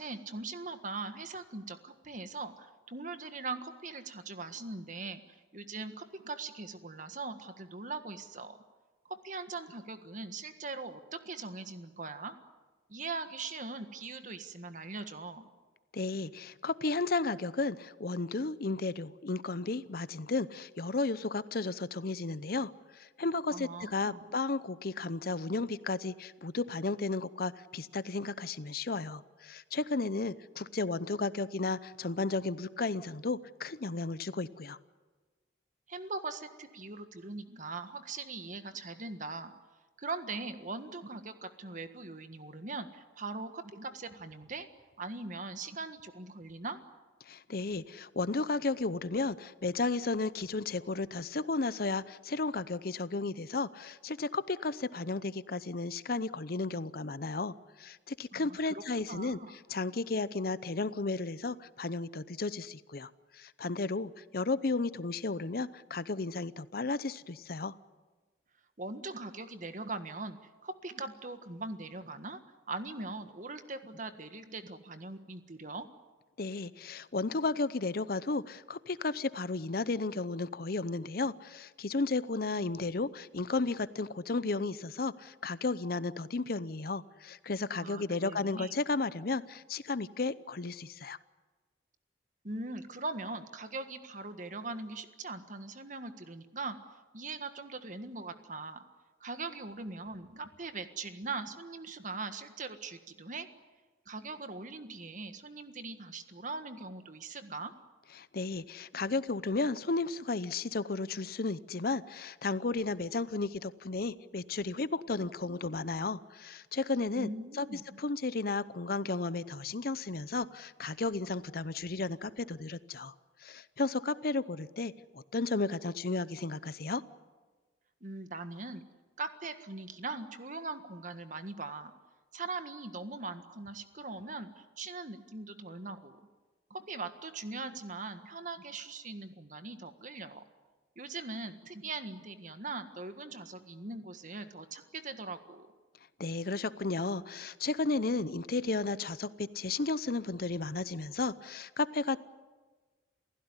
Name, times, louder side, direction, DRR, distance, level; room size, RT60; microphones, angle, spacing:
voice 1, 0.0-8.6 9.0-12.3 12.9-15.5 23.5-24.2 35.9-39.5 40.0-44.7 45.0-46.8 58.3-58.8 59.1-59.6 68.8-70.4 70.6-72.4 72.7-75.9 87.8-88.7 92.4-96.8 97.1-98.8 99.2-103.5 104.1-107.7 117.2-118.0 128.0-128.9 129.2-131.9 132.3-136.2 136.7-140.4 141.0-145.7, right 3 dB, 45° right, 9 dB, 1.6 m, -41 dB
voice 2, 15.9-34.8 47.3-59.4 59.7-67.8 76.4-91.2 108.2-117.3 117.5-123.1 123.4-127.0 146.2-152.2, left 3 dB, 55° left, 16 dB, 0.7 m, -33 dB
28.5 x 15.5 x 9.8 m, 1.3 s
head